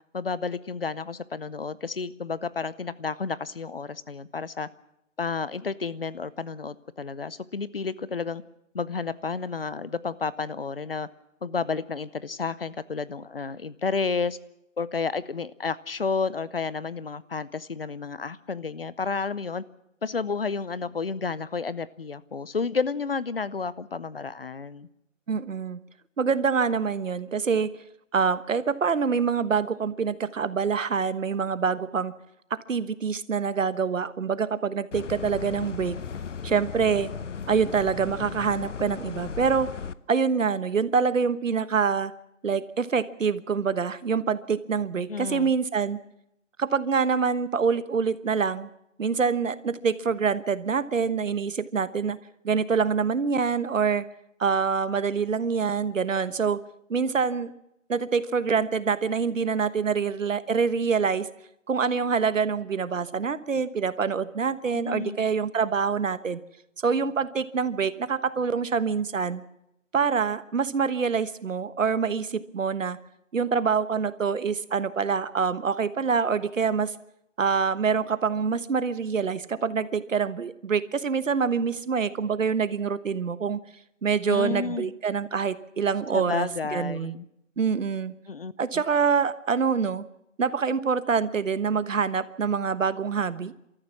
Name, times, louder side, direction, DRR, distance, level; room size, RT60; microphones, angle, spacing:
voice 1, 0.1-4.7 5.2-8.4 8.7-11.1 11.4-14.4 14.8-19.6 20.0-24.9 45.1-45.5 64.7-65.2 84.3-84.9 86.1-87.3 88.3-88.8, left 5 dB, 50° left, 18 dB, 0.7 m, -31 dB
voice 2, 25.3-25.8 26.2-27.8 28.1-32.1 32.7-36.0 36.4-37.1 37.5-39.7 40.1-42.1 42.4-46.0 46.6-48.7 49.0-52.2 52.4-54.0 54.4-56.6 56.9-57.5 57.9-61.3 61.7-66.4 66.8-69.4 69.9-73.0 73.3-76.9 77.4-83.6 84.0-87.1 87.6-88.1 88.6-90.0 90.4-93.5, right 6 dB, 80° right, 15 dB, 1.3 m, -25 dB
sound 1, 34.9-39.9, left 6 dB, 75° left, 0.9 m, -36 dB
29.5 x 13.5 x 7.1 m, 0.81 s
hypercardioid pair, 180°, 38 cm